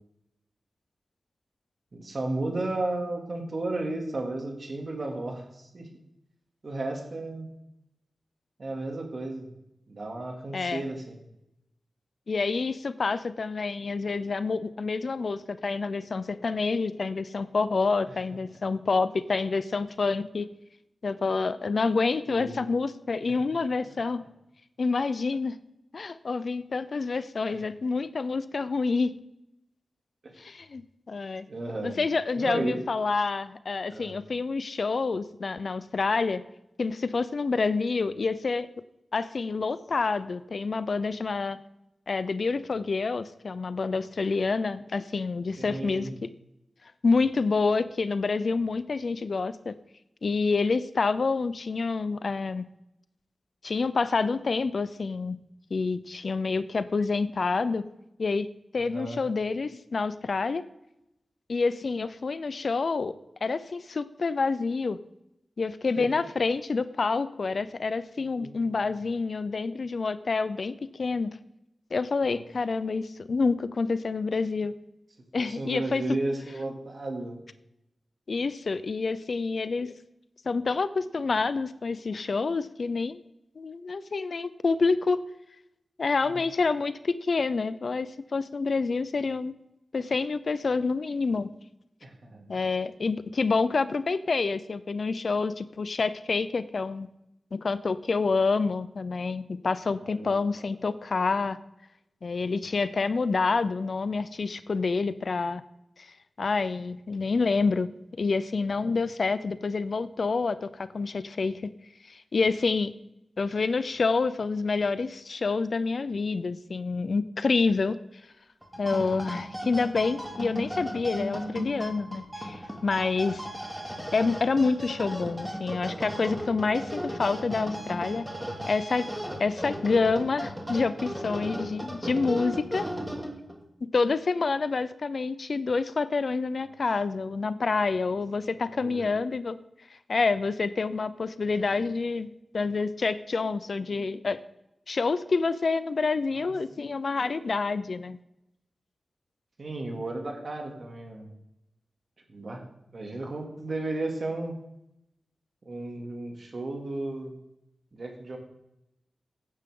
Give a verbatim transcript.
Só muda o cantor ali, talvez o timbre da voz, e o resto é, é a mesma coisa. Dá uma canseira, É. assim. E aí isso passa também, às vezes, a, mu- a mesma música tá aí na versão sertaneja, tá em versão forró, tá em versão pop, tá em versão funk. Eu falo, eu não aguento essa Sim. música em uma versão. Imagina ouvir em tantas versões, é muita música ruim. Ai. Você Aham. já, já Não, ouviu e. falar, ah, assim, eu Ah, fui em uns shows na, na Austrália, que se fosse no Brasil, ia ser, assim, lotado. Tem uma banda chamada eh, The Beautiful Girls, que é uma banda australiana, assim, de surf uhum. music, muito boa, que no Brasil muita gente gosta. E eles estavam, tinham, eh, tinham passado um tempo, assim, que tinham meio que aposentado, e aí teve um show Aham. deles na Austrália. E assim, eu fui no show, era assim super vazio. E eu fiquei bem na frente do palco, era, era assim um, um barzinho dentro de um hotel bem pequeno. Eu falei, caramba, isso nunca aconteceu no Brasil. Se fosse no E foi Brasil, su- ia ser lotado. isso, e assim, eles são tão acostumados com esses shows que nem, assim, nem o público é, realmente era muito pequeno. Eu falei, se fosse no Brasil, seriam cem mil pessoas no mínimo. E que bom que eu aproveitei, assim, eu fui num shows tipo Chet Faker, que é um, um cantor que eu amo também, e passou um tempão sem tocar. É, ele tinha até mudado o nome artístico dele para, ai, nem lembro. E assim, não deu certo. Depois ele voltou a tocar como Chet Faker. E assim, eu fui no show e foi um dos melhores shows da minha vida, assim, incrível. Eu, ainda bem, e eu nem sabia, ele é australiano, né? Mas é- era muito show bom, assim. Eu acho que a coisa que eu mais sinto falta da Austrália é essa, essa gama de opções de, de música. Toda semana, basicamente, dois quarteirões na minha casa, ou na praia, ou você tá Loucura. caminhando e vo- é, você tem uma possibilidade de, às vezes, Jack Johnson, de é, shows que você no Brasil, Nossa. assim, é uma raridade, né? Sim, o ouro da cara também, né? Tipo, bah, imagina como deveria ser um, um, um show do Jack Johnson.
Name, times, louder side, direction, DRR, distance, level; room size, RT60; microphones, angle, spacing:
voice 1, 1.9-5.9 6.6-7.5 8.6-9.5 9.9-11.2 22.3-22.7 23.5-23.6 27.5-27.6 30.2-30.3 31.5-32.0 32.4-32.8 33.9-34.1 45.6-46.1 58.8-59.2 66.0-66.1 68.2-68.8 72.2-72.4 75.3-77.4 92.0-92.5 100.0-100.7 108.8-109.0 138.6-139.1 146.4-146.5 149.6-151.3 152.3-152.7 152.9-154.5 155.6-157.4 157.9-158.4, right 2 dB, 55° right, 1 dB, 2.7 m, -34 dB
voice 2, 10.5-10.8 12.3-20.5 21.0-24.2 24.8-25.6 25.9-29.1 30.4-31.4 31.8-36.4 36.8-38.7 39.1-41.6 42.1-46.2 47.0-49.8 50.2-52.7 53.6-55.4 55.7-57.8 58.2-60.6 61.5-63.1 63.4-65.0 65.6-71.3 71.9-74.7 75.3-76.0 78.3-79.9 80.5-83.2 83.6-85.2 86.0-89.5 89.9-91.5 92.5-97.1 97.5-101.6 102.2-105.6 106.0-106.1 106.4-111.7 112.1-112.9 113.4-118.0 118.8-123.5 124.1-128.3 128.7-129.1 129.4-132.9 133.9-139.6 140.1-142.3 142.5-144.4 144.9-148.2, left 4 dB, 65° left, 14 dB, 0.6 m, -28 dB
sound 1, 118.6-133.6, equal, 10° right, 2.3 m, -36 dB
16.0 x 9.7 x 3.8 m, 0.84 s
wide cardioid pair, 85°, 0 cm